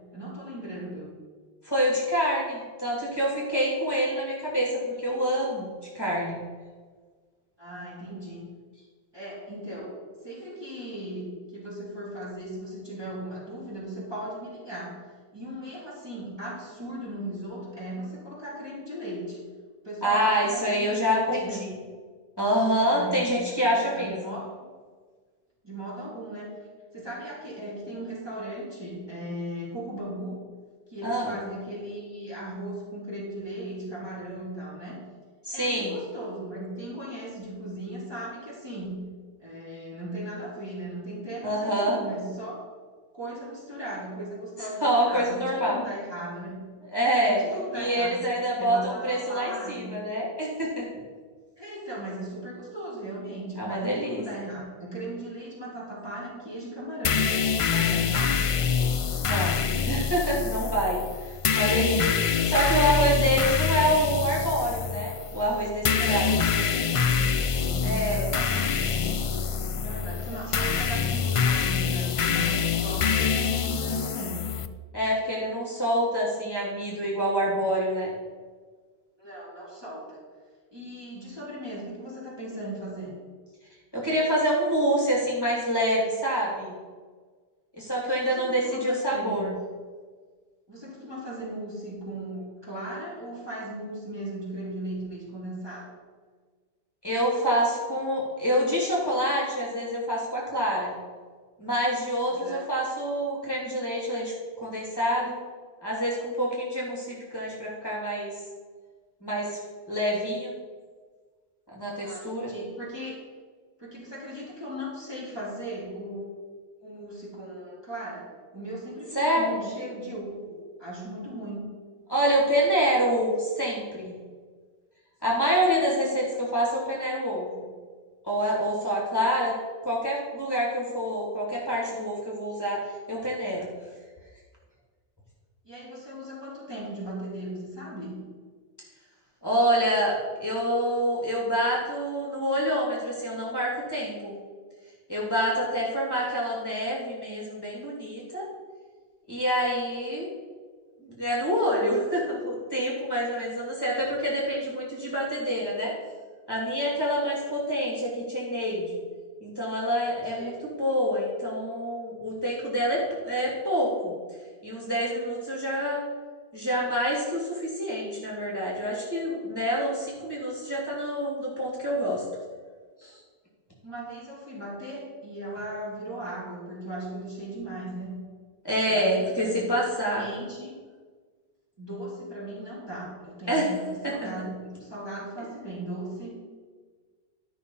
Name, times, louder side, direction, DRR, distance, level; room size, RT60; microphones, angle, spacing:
voice 1, 0.1-1.1 7.6-8.4 9.1-9.9 10.2-19.4 19.8-21.7 22.9-24.5 25.6-26.6 26.9-30.4 30.9-35.0 35.5-39.1 39.4-42.6 43.1-46.6 47.3-50.0 51.6-57.3 57.6-58.5 62.1-62.5 65.9-68.7 69.8-74.5 79.2-80.2 80.7-83.1 88.2-89.5 90.7-95.9 102.3-102.6 111.9-113.2 113.8-116.3 116.8-118.3 118.5-121.6 126.0-126.1 129.1-129.3 135.6-138.2 157.0-157.3 160.2-160.5 173.8-178.2 178.9-179.8 180.1-180.8 181.8-186.3, right 1 dB, 25° right, -7 dB, 3.0 m, -37 dB
voice 2, 1.6-5.7 5.9-6.4 20.0-21.7 22.4-24.4 31.0-31.3 35.4-35.9 41.4-42.0 44.8-45.8 46.9-47.4 47.7-50.8 53.6-54.2 58.8-66.2 67.8-68.4 69.7-70.4 74.9-78.1 83.9-86.7 87.8-89.5 97.0-100.9 101.6-104.3 104.6-105.4 105.8-108.3 109.2-109.6 109.9-110.5 111.7-112.5 119.1-119.7 122.1-124.1 125.2-127.5 128.2-129.5 129.8-132.8 133.1-133.7 139.4-140.1 140.4-144.3 145.1-148.5 149.3-150.3 151.0-155.9 156.5-159.0 159.4-164.1 164.6-166.0 166.5-172.2 173.0-173.1 178.6-180.2 183.5-183.7 184.0-184.3, equal, 20° left, -4 dB, 2.7 m, -27 dB
sound 1, 57.0-74.7, left 6 dB, 55° left, 0.4 m, -26 dB
11.5 x 6.0 x 5.5 m, 1.5 s
omnidirectional pair, 1.1 m